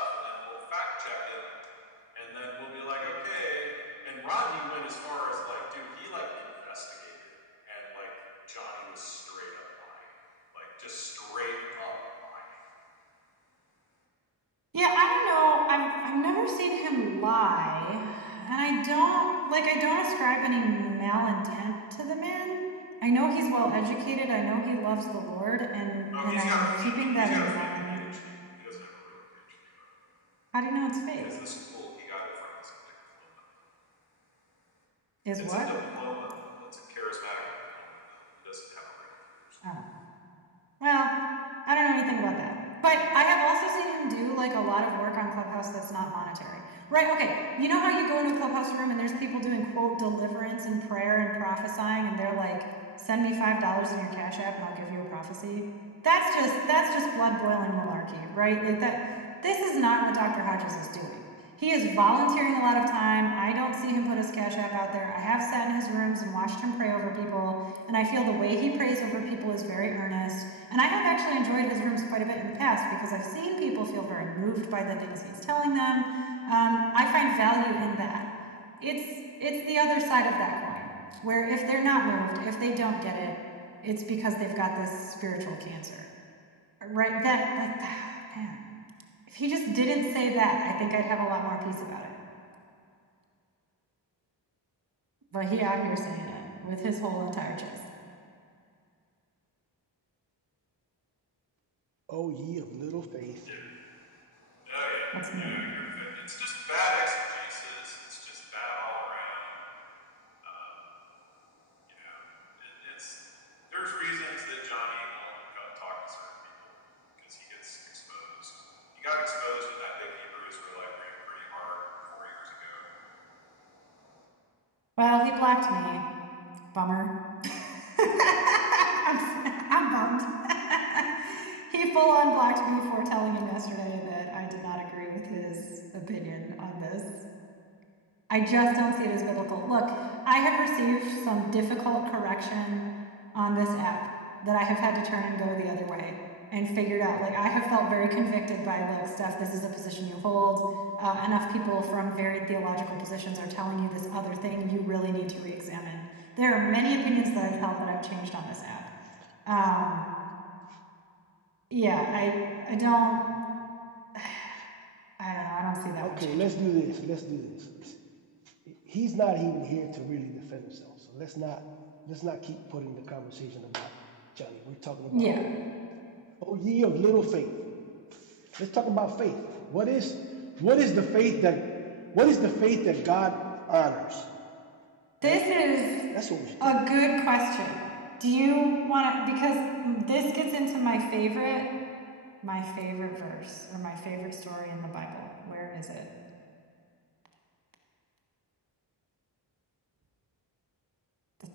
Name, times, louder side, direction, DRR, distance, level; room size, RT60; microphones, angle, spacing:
voice 1, 0.0-1.5 2.1-3.7 4.0-7.3 7.6-8.1 8.5-10.1 10.5-11.9 12.2-12.6 26.1-29.4 29.8-29.9 31.2-32.7 33.2-33.3 35.5-35.6 35.9-37.4 37.7-39.1 103.3-103.6 104.5-109.6 110.4-110.8 112.0-112.2 112.6-113.2 113.7-116.5 117.2-123.2 123.5-124.2, left 1 dB, 55° left, -2 dB, 3.3 m, -37 dB
voice 2, 14.7-22.6 23.0-26.6 27.0-28.0 30.5-31.3 35.2-35.7 39.6-39.8 40.8-41.1 41.7-42.5 42.8-52.6 53.1-55.6 56.0-59.0 59.4-61.2 61.6-67.6 67.9-70.4 70.7-76.0 76.5-78.2 78.8-79.0 79.4-80.9 81.2-83.3 83.8-84.9 85.2-86.1 86.8-88.6 89.3-92.1 95.3-97.7 105.3-105.6 125.0-126.0 126.7-127.1 127.4-135.7 135.9-137.0 138.3-142.8 143.3-144.0 144.4-146.1 146.5-150.6 151.0-156.0 156.4-158.8 159.5-160.0 161.7-163.2 164.1-164.6 165.2-166.4 175.1-175.4 185.2-186.0 186.6-187.8 188.2-191.7 192.4-196.0, right 3 dB, 50° right, 3 dB, 1.4 m, -27 dB
voice 3, 102.1-103.4 166.0-168.0 168.9-171.6 172.1-173.9 174.4-175.3 176.4-177.5 178.5-179.4 179.7-180.1 180.6-181.7 182.1-183.4 183.7-184.3 185.2-185.4 186.1-186.5, right 7 dB, 85° right, 10 dB, 0.8 m, -28 dB
15.5 x 9.7 x 5.0 m, 2.3 s
wide cardioid pair, 90°, 45 cm